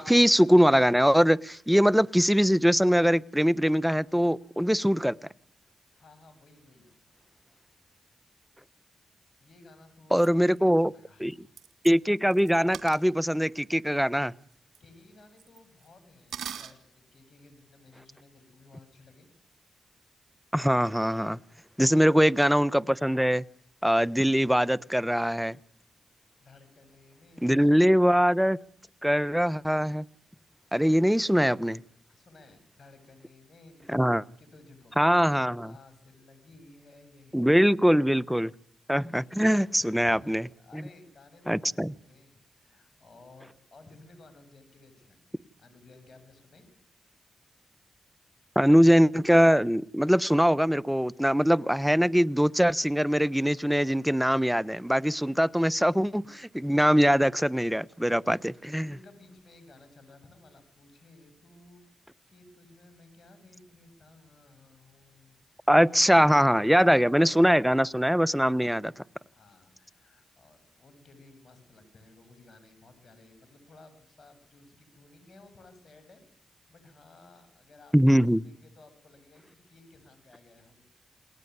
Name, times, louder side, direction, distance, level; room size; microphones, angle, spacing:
voice 1, 0.0-5.1 10.1-10.9 11.2-11.3 11.8-14.3 20.5-21.4 21.8-23.4 23.8-25.6 27.4-28.6 29.0-30.0 30.7-31.8 33.9-34.2 35.0-35.7 37.3-38.5 38.9-40.5 41.5-41.9 48.5-58.9 65.7-68.9 77.9-78.4, equal, 5° right, 1.1 m, -22 dB
voice 2, 5.9-6.9 9.4-11.6 14.8-19.3 21.8-22.2 26.4-28.0 32.1-37.9 39.6-46.7 58.8-61.8 62.3-67.2 69.3-76.2 76.7-78.0 78.3-80.8, left 2 dB, 65° left, 7.8 m, -56 dB
sound 1, 10.2-10.3 10.6-10.7 11.3-11.4 11.6-11.9 12.3-13.0 14.1-14.3 14.5-14.8 15.4-15.9 16.3-16.7, right 9 dB, 85° right, 2.6 m, -40 dB
29.0 x 21.0 x 9.7 m
supercardioid pair, 45°, 0 cm